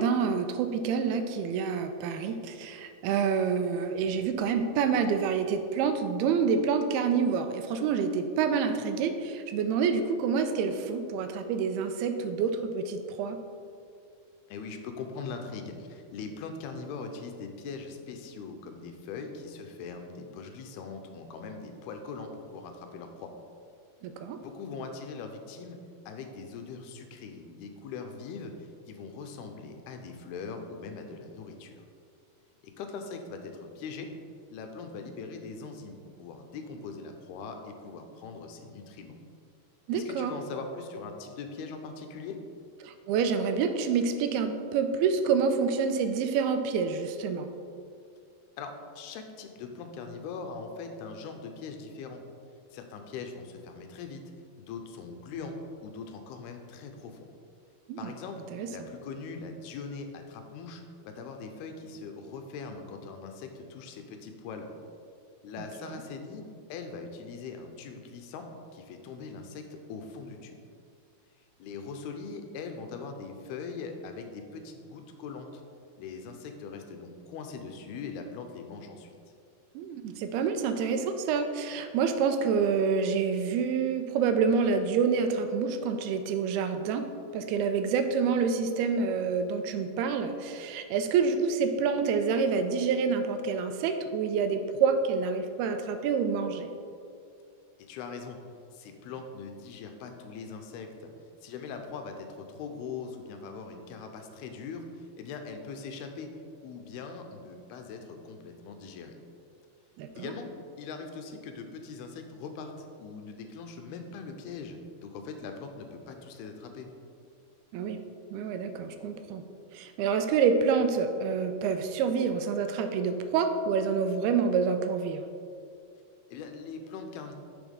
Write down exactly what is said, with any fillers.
Teint, heu, tropical là qu'il y a à Paris, heu et j'ai vu quand même pas mal de variétés de plantes, dont des plantes carnivores et franchement j'ai été pas mal intriguée. Je me demandais du coup comment est-ce qu'elles font pour attraper des insectes ou d'autres petites proies? Et oui, je peux comprendre l'intrigue. Les plantes carnivores utilisent des pièges spéciaux, comme des feuilles qui se ferment, des poches glissantes ou encore même des poils collants pour rattraper leur proie. D'accord. Beaucoup vont attirer leurs victimes avec des odeurs sucrées ou des couleurs vives qui vont ressembler à des fleurs ou même à de la nourriture. Et quand l'insecte va être piégé, la plante va libérer des enzymes pour pouvoir décomposer la proie et pouvoir prendre ses nutriments. Est-ce que tu veux en D'accord. savoir plus sur un type de piège en particulier? Ouais, j'aimerais bien que tu m'expliques un peu plus comment fonctionnent ces différents pièges justement. Alors, chaque type de plante carnivore a en fait un genre de piège différent. Certains pièges vont se fermer très vite, d'autres sont gluants ou d'autres encore même très profonds. Par Mmh, exemple, la intéressant. plus connue, la Dionée attrape-mouche, va avoir des feuilles qui se referment quand un insecte touche ses petits poils. La OK. Saracénie, elle, va utiliser un tube glissant qui fait tomber l'insecte au fond du tube. Les rossolies, elles, vont avoir des feuilles avec des petites gouttes collantes. Les insectes restent donc coincés dessus et la plante les mange ensuite. Mmh, c'est pas mal, c'est intéressant ça. Moi, je pense que j'ai vu probablement la Dionée attrape-mouche quand j'étais au jardin, parce qu'elle avait exactement le système, heu, dont tu me parles. Est-ce que du coup, ces plantes, elles arrivent à digérer n'importe quel insecte ou il y a des proies qu'elles n'arrivent pas à attraper ou manger? Et tu as raison, ces plantes ne digèrent pas tous les insectes. Si jamais la proie va être trop grosse ou bien va avoir une carapace très dure, eh bien elle peut s'échapper ou bien ne pas être complètement digérée. D'accord. Également, il arrive aussi que de petits insectes repartent ou ne déclenchent même pas le piège. Donc en fait, la plante ne peut pas tous les attraper. Ah oui, ouais, ouais, d'accord, je comprends. Mais alors, est-ce que les plantes, heu, peuvent survivre sans attraper de proies ou elles en ont vraiment besoin pour vivre? Eh bien, les plantes carnivores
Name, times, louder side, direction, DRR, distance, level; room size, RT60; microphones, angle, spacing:
voice 1, 0.0-13.4 24.0-24.4 39.9-40.3 42.8-47.5 57.9-58.1 58.5-58.7 79.8-87.1 87.3-96.7 110.0-110.3 117.7-118.0 118.3-119.4 119.7-125.2, right 6 dB, 90° right, 8 dB, 2.6 m, -27 dB
voice 2, 14.5-23.3 24.4-25.8 26.1-31.8 32.8-34.1 34.5-39.2 39.9-42.4 48.6-52.2 52.7-54.2 54.6-57.3 58.0-64.7 65.4-66.4 66.7-68.5 68.7-70.6 71.6-75.6 76.0-79.2 97.9-98.4 98.7-101.1 101.4-104.8 105.2-106.3 106.6-109.2 110.2-110.5 110.8-116.9 126.3-127.3, left 4 dB, 90° left, 5 dB, 2.7 m, -41 dB
10.0 x 6.6 x 3.6 m, 2.4 s
omnidirectional pair, 4.4 m